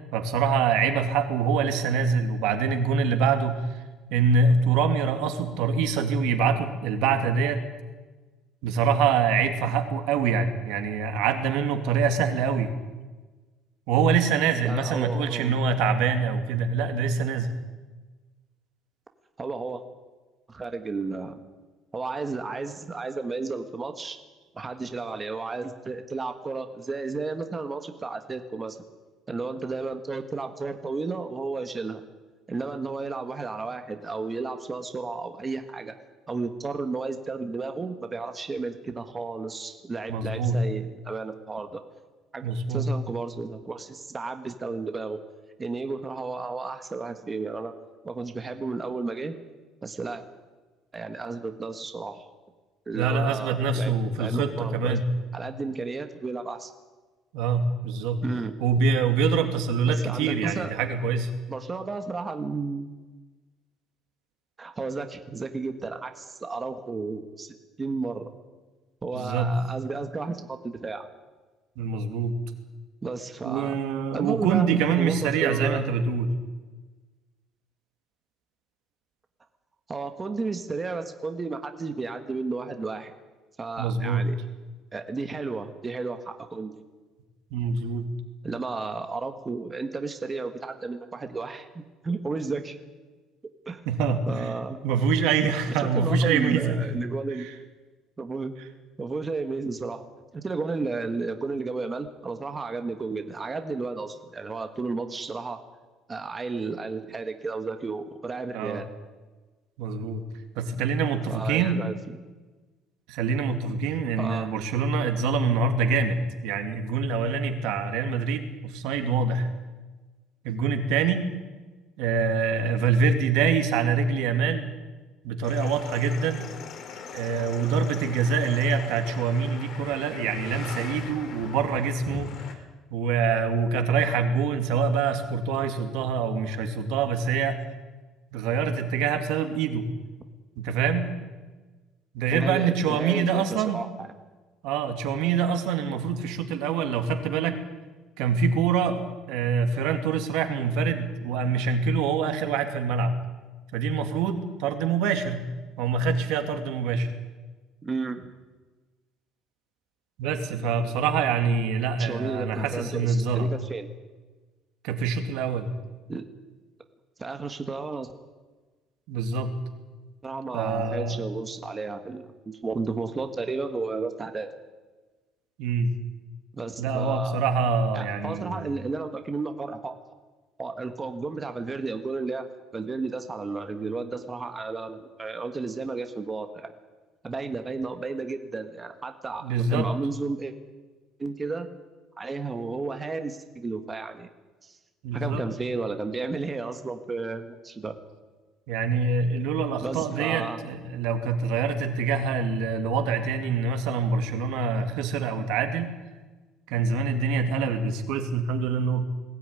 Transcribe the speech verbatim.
فبصراحة عيبة في حقه وهو لسه نازل. وبعدين الجون اللي بعده ان ترام يرقصوا الترقيصة دي ويبعتوا البعتة ديت، بصراحة عيب في حقه قوي يعني يعني عدى منه بطريقة سهلة قوي وهو لسه نازل. لا مثلا ما هو تقولش ان هو تعبان او كده، لا ده لسه نازل. هو هو خارج ال هو عايز عايز عايز لما ينزل في ماتش محدش يلعب عليه. هو عايز ت- تلعب كرة زي زي مثلا الماتش بتاع اتلتيكو مثلا، اللي هو انت دايما تقعد تلعب كور طويلة وهو يشيلها. انما ان هو يلعب واحد على واحد او يلعب سواء سرعة او اي حاجة، او يضطر ان هو يستخدم دماغه، ما بيعرفش يعمل كده خالص. لعيب لعيب مظبوط. سيء امانة في الحوار ده. عكس مظبوط. مثلا كوبارسي مثلا كوبارسي ساعات بيستخدم دماغه. انيجو صراحة هو هو احسن واحد فيهم يعني. انا ما كنتش بحبه من اول ما جه، بس لا يعني اثبت نفسه الصراحه. لا لا اثبت لا لعيب نفسه في لعيب الخطة محترم كويس، كمان. على قد امكانياته بيلعب احسن. اه بالظبط. امم وبي... وبيضرب تسللات بس كتير عندك يعني، دي مثلا حاجة كويسة. برشلونه بقى صراحه ال- هو ذكي ذكي جدا عكس اراوخو ستين مره. هو بالظبط. اذكى اذكى واحد في خط الدفاع. مظبوط. بس ف و... المهم بقى وكوندي كمان مش نوصل سريع فين زي ما انت بقى. بتقول. هو كوندي مش سريع، بس كوندي ما حدش بيعدي منه واحد لواحد. فيعني مظبوط. دي حلوه دي حلوه في حق كوندي. مظبوط. انما اراوخو انت مش سريع وبيتعدى منك واحد لواحد ومش ذكي. ف ما فيهوش اي شفت ما فيهوش النهارده اي ال- ميزة. الاجوان اللي ما فيهوش ما فيهوش اي ميزه الصراحه. شفت الاجوان اللي الجون اللي جابه يامال. انا صراحه عجبني الجون جدا، عجبني الواد اصلا يعني. هو طول الماتش صراحه آه، عيل عيل حارق كده وذكي وراعب الريال. اه مظبوط. بس خلينا فيعني متفقين، عارف- خلينا متفقين ان اه برشلونة اتظلم النهارده جامد. يعني الجون الاولاني بتاع ريال مدريد اوفسايد واضح. الجون الثاني آه فالفيردي دايس على رجل يامال بطريقة واضحة جدا. آه وضربة الجزاء اللي هي بتاعت شواميني دي كرة لا يعني لمسة ايده وبره جسمه و- وكانت رايحة الجون، سواء بقى سكورتوها هيصدها او مش هيصدها، بس هي غيرت اتجاهها بسبب ايده. انت فاهم؟ ده غير بقى ان هي هي تشواميني ده الفكره اصلا، صراحه يعني. اه تشاوميني ده اصلا المفروض في الشوط الاول لو خدت بالك كان في كوره آه فيران توريس رايح منفرد وقام مشنكله وهو اخر واحد في الملعب، فدي المفروض طرد مباشر. هو ما خدش فيها طرد مباشر. امم بس فبصراحه يعني لا تشاوميني آه انا جاب فران حاسس ان توريس دي كانت اتظلم. فين؟ كان في الشوط الاول. في اخر الشوط الاول. أنا بالظبط. صراحه ف ما لحقتش ابص عليها في ال- كنت في مواصلات تقريبا وبفتح ده. مم. بس لا ف هو بصراحه يعني هو يعني صراحه اللي انا متاكد منه حوار حوار- الجون بتاع فالفيردي، او الجون اللي هي فالفيردي داس على رجل الواد ده. صراحه انا أنا قلت ازاي ما جاش في الفار يعني. باينه باينه باينه جدا يعني. حتى كان معمول بالظبط. زوم ان كده عليها وهو هارس رجله. فيعني الحكم كان بالظبط. فين ولا كان بيعمل ايه اصلا في الماتش ده؟ يعني لولا بس الأخطاء ف ديت لو كانت غيرت اتجاهها ل- لوضع تاني إن مثلا برشلونة خسر أو تعادل كان زمان الدنيا اتقلبت. بس كويس الحمد لله إنه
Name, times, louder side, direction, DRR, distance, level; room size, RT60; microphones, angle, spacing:
voice 1, 0.1-3.7 4.1-7.6 8.6-12.7 13.9-17.6 40.1-40.6 42.4-42.9 52.9-55.1 57.3-58.2 58.6-61.3 69.1-69.6 71.8-72.4 73.4-76.4 83.8-84.2 87.5-88.1 93.9-94.5 94.8-97.0 97.4-97.5 108.5-108.8 109.8-110.2 110.6-111.8 113.1-119.5 120.4-121.3 122.0-124.7 125.2-126.5 127.1-132.3 132.9-137.6 138.3-139.9 140.6-141.1 142.1-143.8 144.6-147.6 148.2-153.1 153.7-155.5 155.8-157.1 160.2-163.5 164.8-165.7 169.1-169.6 170.5-171.3 175.6-175.9 176.8-178.8 189.4-189.9 195.0-195.4 198.7-205.9 206.7-209.1, right 5 dB, 80° right, 7 dB, 2.6 m, -25 dB
voice 2, 14.6-15.6 19.4-19.8 20.5-21.4 21.9-24.2 24.5-28.8 29.3-32.0 32.5-35.9 36.3-41.8 42.3-42.4 42.7-45.2 45.6-47.7 48.0-49.4 49.8-50.2 50.9-52.3 52.9-53.9 54.2-55.0 55.3-56.7 58.2-58.6 59.8-60.7 61.5-63.0 64.6-68.3 69.0-71.1 73.0-73.8 74.1-75.8 79.9-83.1 83.6-84.4 84.9-86.7 88.4-92.8 93.7-93.8 94.3-94.8 95.8-97.5 98.2-98.5 99.0-100.0 100.3-105.6 106.1-108.9 111.3-111.9 114.2-114.5 142.3-143.4 143.7-144.1 157.8-158.3 162.0-163.9 166.1-166.2 167.2-168.1 170.2-174.5 176.5-177.4 177.9-179.9 180.6-182.4 182.7-186.7 187.2-190.5 191.2-191.8 192.2-194.3 194.6-194.8 195.1-197.9 199.8-200.6, right 4 dB, 15° right, 7 dB, 1.4 m, -33 dB
sound 1, 125.4-132.5, left 6 dB, 45° left, 3.0 m, -40 dB
21.0 x 17.0 x 9.8 m, 1.3 s
cardioid pair, 170°, 0 cm